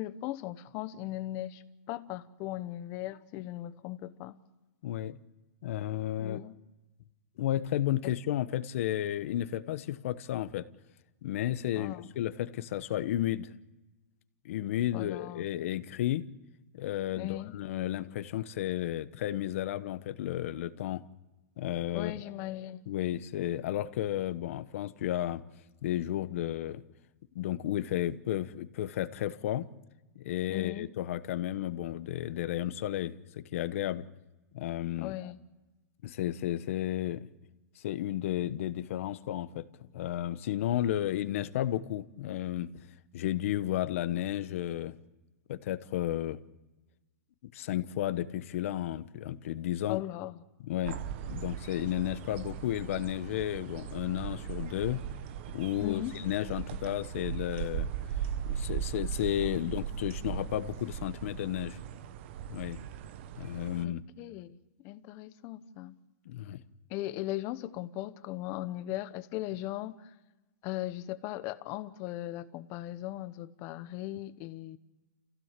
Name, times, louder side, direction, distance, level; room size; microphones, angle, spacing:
voice 1, 0.0-4.4 6.2-6.6 11.7-12.1 14.9-15.5 17.2-17.5 21.9-22.8 30.5-30.9 35.0-35.4 49.9-50.4 55.8-56.1 63.8-64.6 64.8-66.0 66.9-70.1 70.6-74.8, left 15 dB, 30° left, 1.0 m, -38 dB
voice 2, 4.8-5.2 5.6-6.4 7.4-10.7 11.2-13.5 14.4-16.3 16.7-21.0 21.6-22.2 22.9-25.4 25.8-26.8 27.3-29.7 30.1-34.1 34.5-35.1 36.0-37.3 37.8-39.6 39.9-42.9 43.1-45.0 45.5-46.4 47.5-50.0 50.6-51.0 51.2-55.0 55.5-57.9 58.5-61.8 62.5-62.8 63.4-64.0 66.2-66.6, left 12 dB, 55° left, 1.1 m, -33 dB
sound 1, 50.8-63.8, right 9 dB, 45° right, 0.8 m, -38 dB
30.0 x 16.0 x 7.5 m
hypercardioid pair, 160°, 9 cm